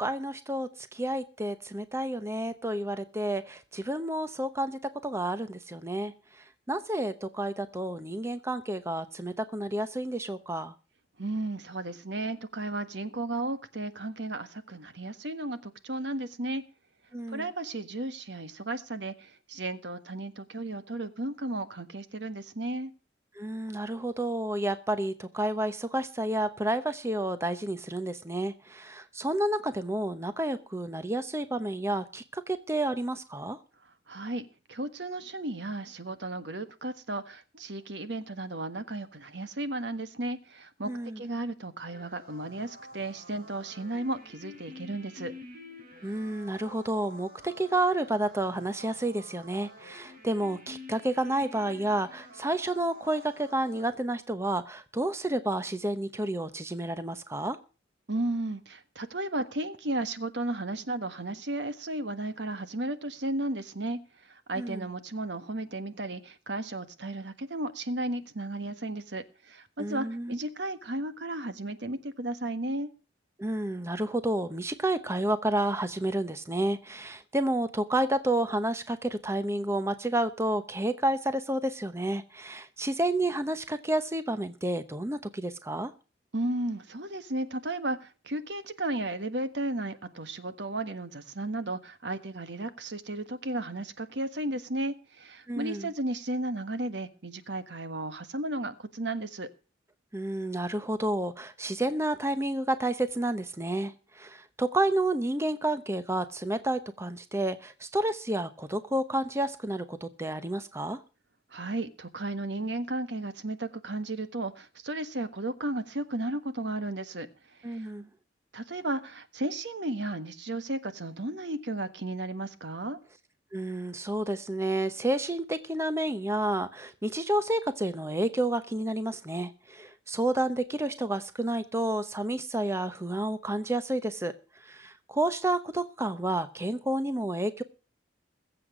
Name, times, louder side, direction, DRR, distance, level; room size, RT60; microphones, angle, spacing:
voice 1, 0.0-10.7 17.1-17.5 23.4-33.6 40.9-41.2 46.0-57.6 64.6-64.8 69.8-70.4 73.4-85.9 95.5-95.9 100.1-111.0 117.6-118.1 123.5-134.4 134.6-137.6, right 1 dB, 15° right, 11 dB, 0.8 m, -30 dB
voice 2, 11.2-16.6 17.3-22.9 34.1-45.3 58.1-64.0 64.3-72.9 86.3-99.5 111.5-117.3 117.6-117.9 118.5-123.0, right 2 dB, 70° right, 11 dB, 1.5 m, -34 dB
sound 1, 41.9-53.8, left 2 dB, 50° right, 5.3 m, -48 dB
21.5 x 7.9 x 4.9 m, 0.35 s
head